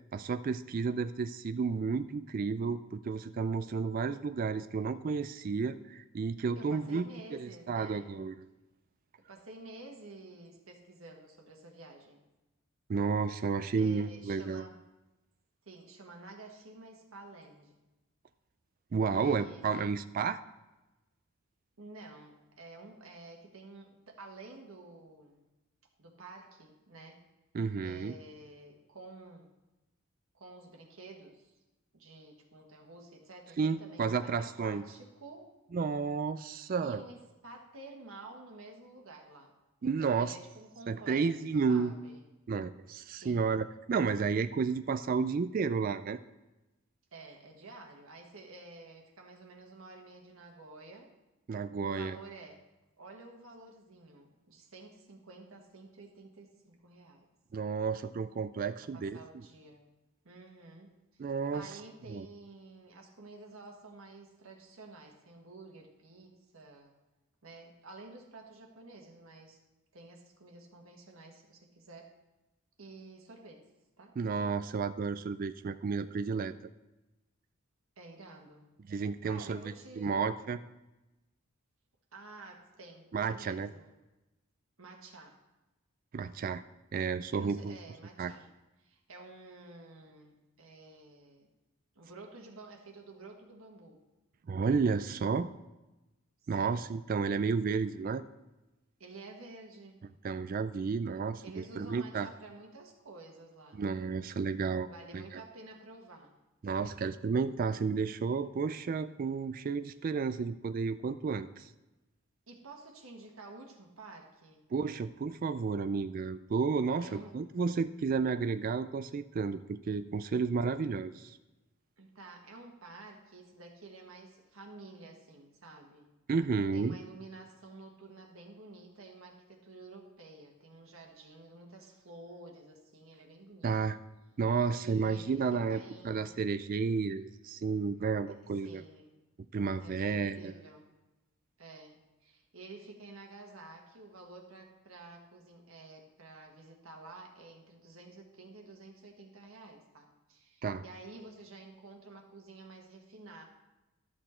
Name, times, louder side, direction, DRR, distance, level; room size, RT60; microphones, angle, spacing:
voice 1, 0.0-8.3 12.9-14.6 18.9-20.4 27.5-28.1 33.6-34.8 35.7-37.0 39.8-40.3 40.9-41.9 42.5-46.2 51.5-52.2 57.5-59.2 61.2-61.7 62.1-62.3 74.2-76.5 78.9-80.6 83.1-83.7 86.1-86.6 86.9-87.8 88.2-88.3 94.5-95.5 96.5-98.2 100.2-102.3 103.7-104.9 105.1-105.2 106.6-111.7 114.7-121.4 126.3-127.0 133.6-134.0 134.4-138.8 139.5-140.5 150.6-150.8, right 5 dB, 40° right, 11 dB, 0.3 m, -32 dB
voice 2, 6.6-8.1 9.3-12.2 13.8-14.8 15.6-17.7 19.1-19.8 21.8-25.5 26.0-27.2 27.8-29.5 30.3-31.6 31.9-35.5 36.8-39.5 39.8-42.2 43.1-43.5 47.1-51.1 51.8-52.6 53.0-57.2 58.9-59.8 60.2-61.2 61.5-66.9 67.4-69.6 69.9-72.1 72.8-73.6 74.0-74.1 78.0-78.7 79.2-80.2 82.1-83.9 84.8-85.4 87.3-88.5 88.8-91.5 91.9-94.0 96.6-96.8 99.0-100.0 101.4-103.8 104.9-106.4 112.5-114.6 117.0-117.3 122.0-126.1 126.7-134.0 134.8-136.4 138.6-139.1 139.8-140.9 141.6-153.4, right 2 dB, 75° right, 2 dB, 1.5 m, -51 dB
12.5 x 6.2 x 4.4 m, 1.0 s
head